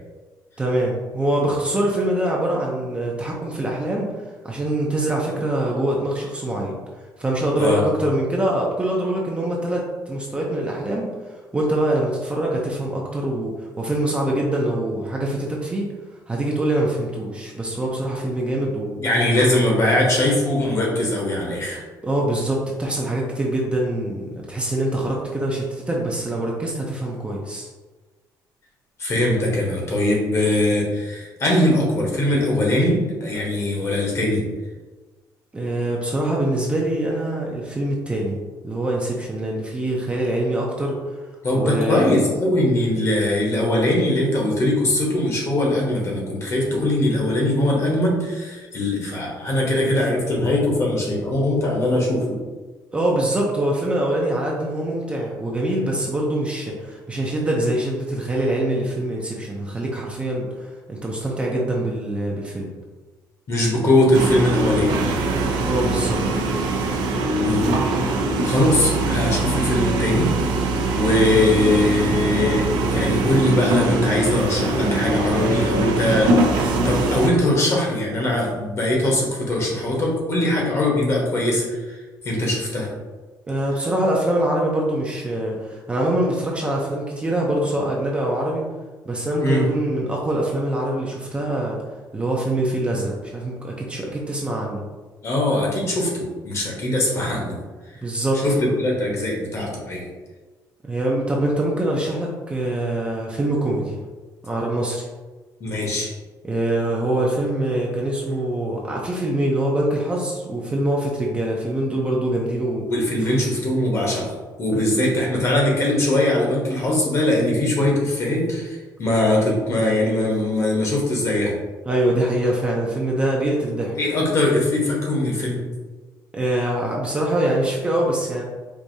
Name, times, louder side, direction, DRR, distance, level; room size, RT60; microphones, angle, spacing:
voice 1, 0.6-4.1 4.4-6.7 7.2-11.1 11.5-13.5 13.8-15.9 16.3-19.0 22.0-27.7 35.5-38.4 38.6-41.0 41.5-42.2 52.9-62.7 65.6-66.2 83.5-88.6 89.0-91.8 92.1-94.8 96.8-97.1 98.0-98.8 100.8-104.0 104.4-105.1 106.4-112.9 114.7-114.8 121.9-124.0 126.3-128.4, right 1 dB, 15° right, -2 dB, 0.5 m, -24 dB
voice 2, 19.0-21.8 29.0-34.4 41.4-52.4 63.5-65.1 67.4-67.6 68.4-70.3 70.6-82.9 89.4-89.6 95.2-97.6 98.4-98.5 98.8-100.0 105.6-106.1 112.9-121.5 124.0-125.6, left 1 dB, 40° left, -2 dB, 1.0 m, -21 dB
sound 1, 64.1-77.3, right 2 dB, 90° right, 0.5 m, -22 dB
4.7 x 2.7 x 2.6 m, 1.3 s
cardioid pair, 140°, 8 cm